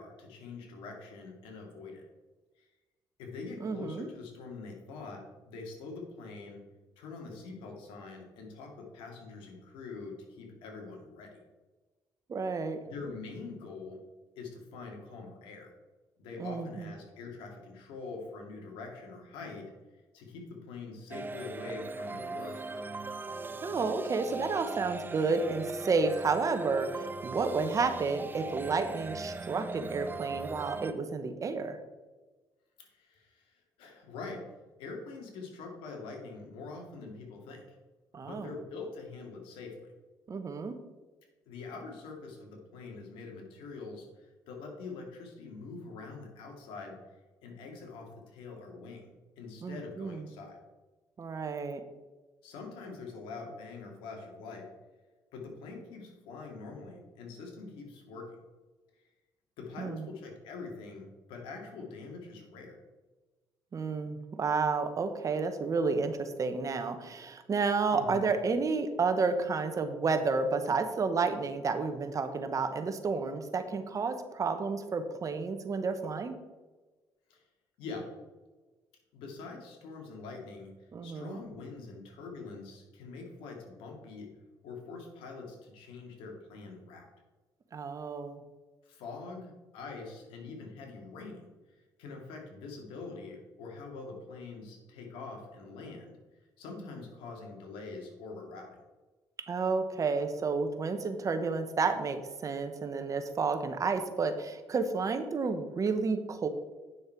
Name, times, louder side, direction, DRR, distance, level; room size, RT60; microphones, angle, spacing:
voice 1, 0.0-2.0 2.6-2.7 3.2-6.6 7.0-11.4 12.9-14.0 14.4-15.7 16.2-22.9 32.8-34.4 34.8-37.8 38.2-39.9 41.5-47.0 47.4-50.6 52.4-54.6 55.3-58.4 59.6-62.8 67.9-68.2 77.3-77.4 77.8-78.0 79.1-84.3 84.6-87.0 88.8-91.5 91.8-96.2 96.6-98.8, left 4 dB, 90° left, 1 dB, 2.2 m, -44 dB
voice 2, 3.6-4.1 12.3-12.8 16.4-16.9 23.6-31.8 38.1-38.5 40.3-40.8 49.6-50.3 51.2-51.8 59.8-60.1 63.7-76.4 80.9-81.4 87.7-88.4 99.5-106.5, right 4 dB, 40° right, 8 dB, 1.1 m, -31 dB
sound 1, 21.1-30.9, right 3 dB, 25° right, 0.6 m, -39 dB
9.4 x 6.4 x 4.6 m, 1.2 s
cardioid pair, 90°, 9 cm